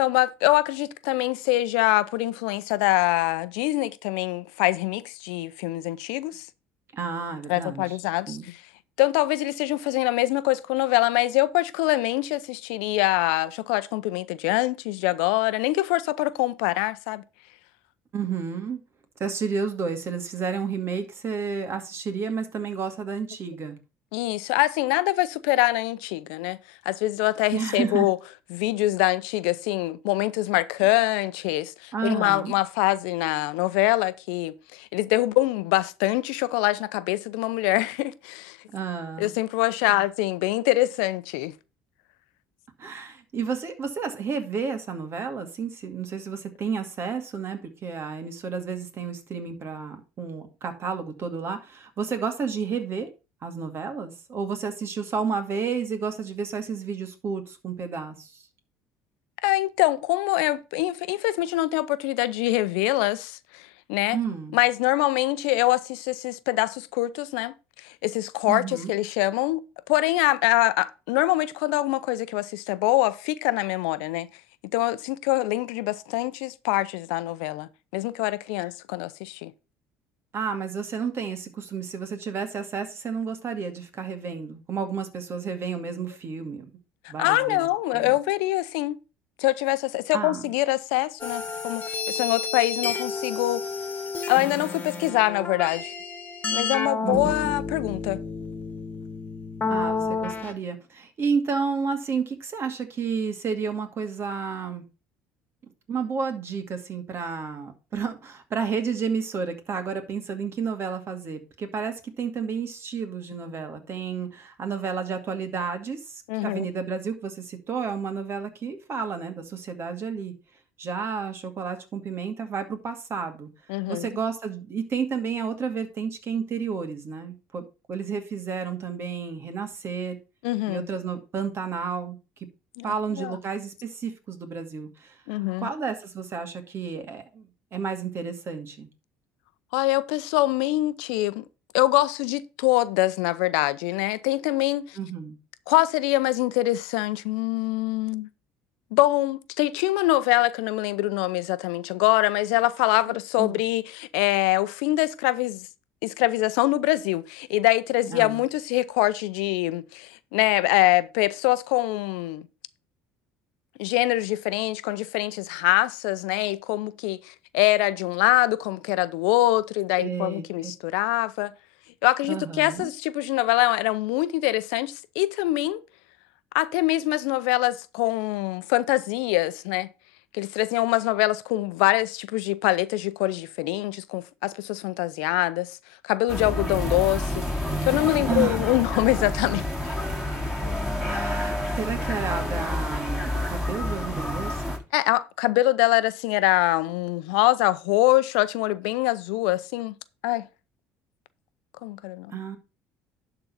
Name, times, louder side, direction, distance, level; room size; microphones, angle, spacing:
voice 1, 0.0-6.5 7.5-8.6 9.0-17.2 24.1-26.6 26.9-28.2 28.5-38.6 39.2-41.5 59.4-64.2 64.5-67.5 67.8-69.6 69.9-74.3 74.7-79.5 87.0-89.0 89.4-93.6 94.3-95.9 96.5-98.2 116.3-116.7 123.7-124.1 130.4-130.9 132.8-132.9 133.2-133.3 135.3-135.7 139.7-141.4 141.7-145.0 145.7-148.3 148.9-155.7 156.0-162.5 163.8-171.5 172.0-175.8 176.5-179.9 180.3-185.7 186.0-187.4 187.8-190.2 193.3-193.4 194.9-199.9 200.2-200.4 201.8-202.3, left 18 dB, 80° left, 0.6 m, -24 dB
voice 2, 6.9-8.0 8.3-8.5 18.1-18.8 19.2-23.8 27.5-28.1 31.9-32.5 38.7-39.3 39.9-40.0 42.8-53.1 53.4-58.5 64.1-64.6 68.5-68.9 80.3-86.7 87.1-88.2 90.1-90.4 97.0-97.5 99.7-104.8 105.9-120.3 120.8-123.5 123.9-130.2 130.7-132.2 132.8-135.2 135.6-138.9 145.0-145.4 153.4-153.6 158.1-158.4 170.0-170.7 172.3-172.9 188.3-188.6 191.0-194.8 202.3-202.6, right 6 dB, 45° right, 2.2 m, -31 dB
sound 1, 91.2-100.5, left 4 dB, 30° left, 1.8 m, -31 dB
sound 2, 186.3-194.8, left 1 dB, 5° right, 3.7 m, -29 dB
11.5 x 3.9 x 5.6 m
supercardioid pair, 75°, 6 cm